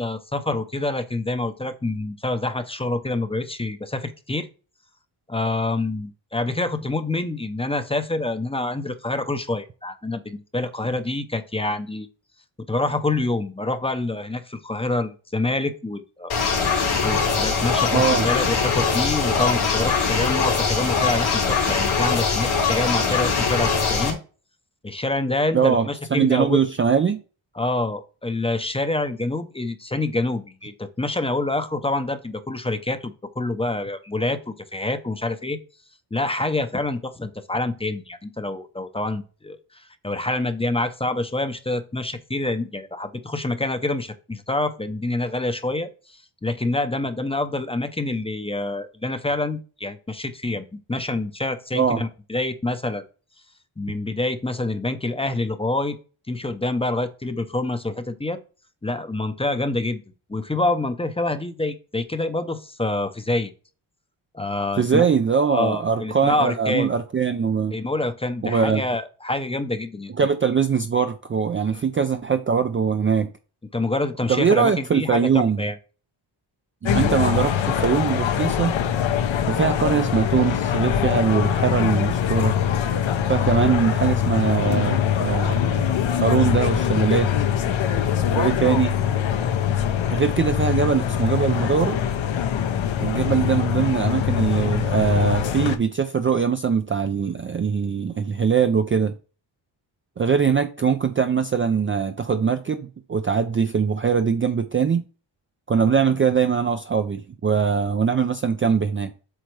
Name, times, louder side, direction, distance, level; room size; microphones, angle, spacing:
voice 1, 0.0-4.5 5.3-12.1 12.7-16.3 17.0-24.2 24.8-26.6 27.6-35.6 36.1-53.0 53.8-56.0 56.3-58.4 58.8-60.0 60.3-63.5 64.3-65.1 65.5-66.9 67.7-70.1 71.7-71.8 73.7-75.8 76.9-77.2, left 2 dB, 10° left, 0.6 m, -26 dB
sound 1, 16.3-24.1, left 5 dB, 85° left, 2.6 m, -22 dB
voice 2, 17.9-18.3 25.5-27.2 51.7-52.0 64.8-67.8 68.4-68.8 70.2-73.3 74.3-75.6 76.8-78.7 79.5-82.6 83.3-85.9 86.2-87.3 88.3-89.0 90.1-92.0 93.0-99.1 100.2-105.0 105.7-109.1, right 6 dB, 30° right, 0.4 m, -22 dB
sound 2, 76.9-95.8, left 9 dB, 70° left, 0.8 m, -23 dB
7.8 x 4.1 x 3.2 m
cardioid pair, 110°, 48 cm